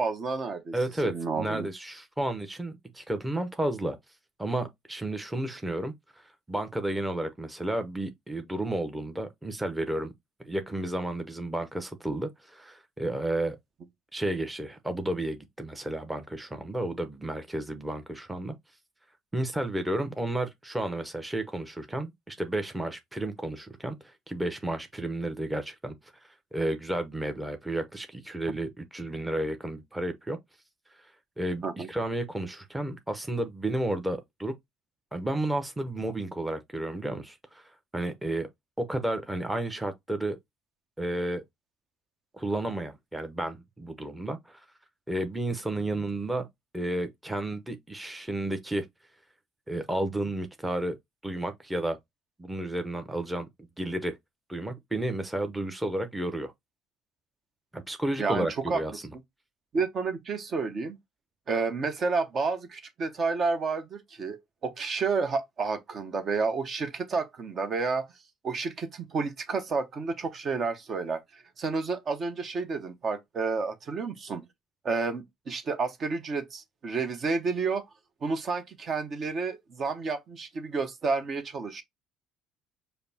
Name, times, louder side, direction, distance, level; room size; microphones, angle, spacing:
voice 1, 0.0-0.7 1.0-1.7 31.6-31.9 58.2-58.8 59.7-61.0 61.5-68.1 68.4-74.4 74.8-77.8 78.2-81.8, right 4 dB, 45° right, 0.8 m, -30 dB
voice 2, 0.7-4.0 4.4-10.1 10.4-13.6 14.1-18.5 19.3-25.9 26.5-30.4 31.0-31.1 31.4-34.5 35.1-38.5 38.8-40.4 41.0-41.4 42.3-44.6 45.1-46.5 46.7-48.9 49.7-51.0 51.2-52.0 52.4-53.5 53.8-54.2 54.5-56.5 57.7-59.0, right 1 dB, 10° right, 0.7 m, -32 dB
5.0 x 2.0 x 2.7 m
supercardioid pair, 80°, 0 cm